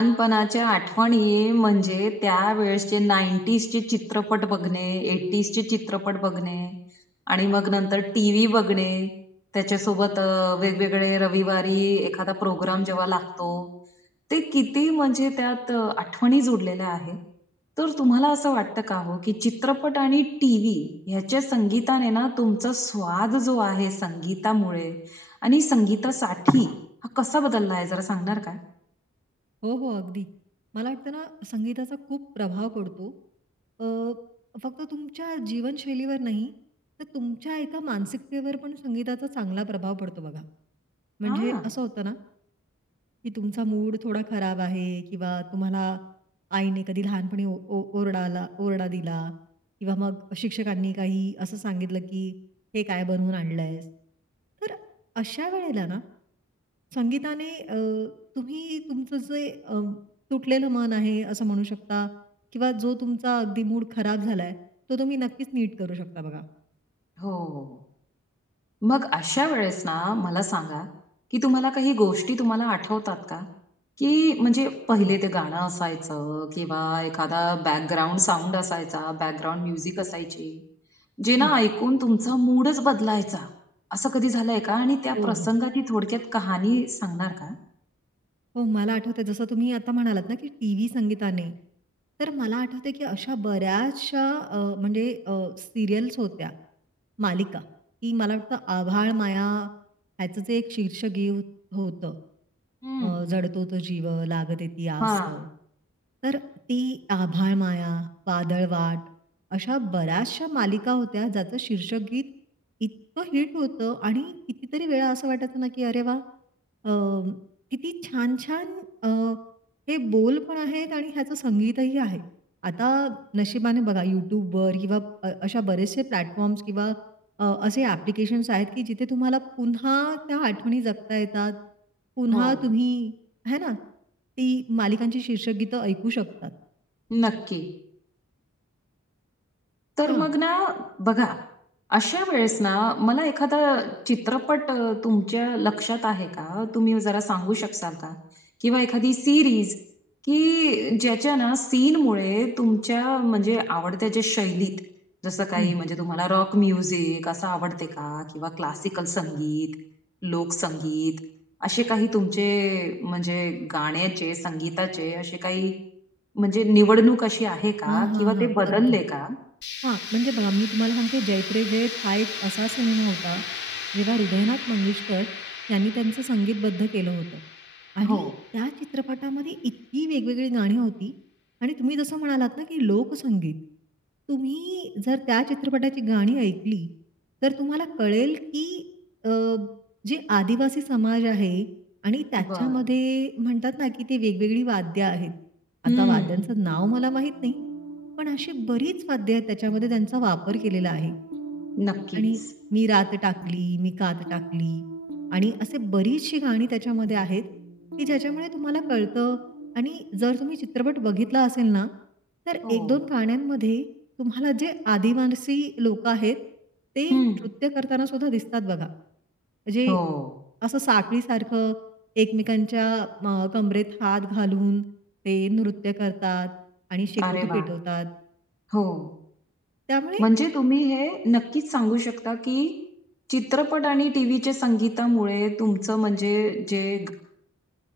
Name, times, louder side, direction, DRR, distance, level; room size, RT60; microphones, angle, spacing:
voice 1, 0.0-6.8 7.3-9.1 9.5-13.7 14.3-17.2 17.8-26.7 27.2-28.6 41.2-41.6 67.2-67.8 68.8-70.9 71.3-73.5 74.0-80.6 81.2-83.5 83.9-87.5 102.8-103.2 105.0-105.4 132.3-132.6 137.1-137.7 140.0-140.7 141.0-141.4 141.9-148.2 148.6-149.7 150.3-154.7 155.2-159.7 160.2-161.1 161.6-165.7 166.3-169.4 178.0-178.3 192.4-192.7 195.9-196.4 201.8-202.2 212.6-212.9 217.1-217.4 219.9-220.3 227.2-227.7 228.7-229.1 230.2-232.7 233.3-237.1, equal, 15° left, 3 dB, 2.3 m, -23 dB
voice 2, 29.6-30.3 30.7-33.1 33.8-34.2 34.6-36.5 37.1-40.4 41.2-42.2 43.2-46.0 46.5-49.3 49.8-52.3 52.7-53.8 54.6-54.8 55.1-56.0 56.9-60.0 60.3-62.1 62.5-64.5 64.9-66.4 75.0-75.1 81.4-81.5 85.1-85.5 88.5-91.5 92.2-96.5 97.2-97.6 98.0-99.7 100.2-101.4 101.7-102.2 103.0-105.5 106.2-106.4 106.7-109.0 109.5-112.2 112.8-112.9 113.2-114.3 114.7-116.2 116.8-117.4 117.8-119.4 119.9-122.2 122.6-126.9 127.4-131.6 132.2-133.1 133.4-133.8 134.4-136.5 140.0-140.3 155.6-155.8 167.9-169.0 169.8-173.4 173.9-175.3 175.7-177.4 178.0-181.1 181.6-183.6 184.3-186.9 187.4-188.8 189.2-189.7 190.0-191.7 192.0-195.3 195.8-197.6 198.2-201.1 202.1-202.4 202.7-204.8 205.3-207.4 208.0-209.4 209.7-211.9 212.5-213.8 214.2-216.4 216.9-217.2 217.6-218.9 219.7-220.0 220.6-221.7 222.2-224.8 225.2-226.5 226.9-228.1 229.9-230.2, right 2 dB, 40° right, 10 dB, 1.4 m, -25 dB
sound 1, 169.6-179.4, left 7 dB, 55° left, 2.5 m, -35 dB
sound 2, 195.9-211.5, right 3 dB, 85° right, 2.2 m, -39 dB
26.5 x 16.5 x 6.7 m, 0.66 s
head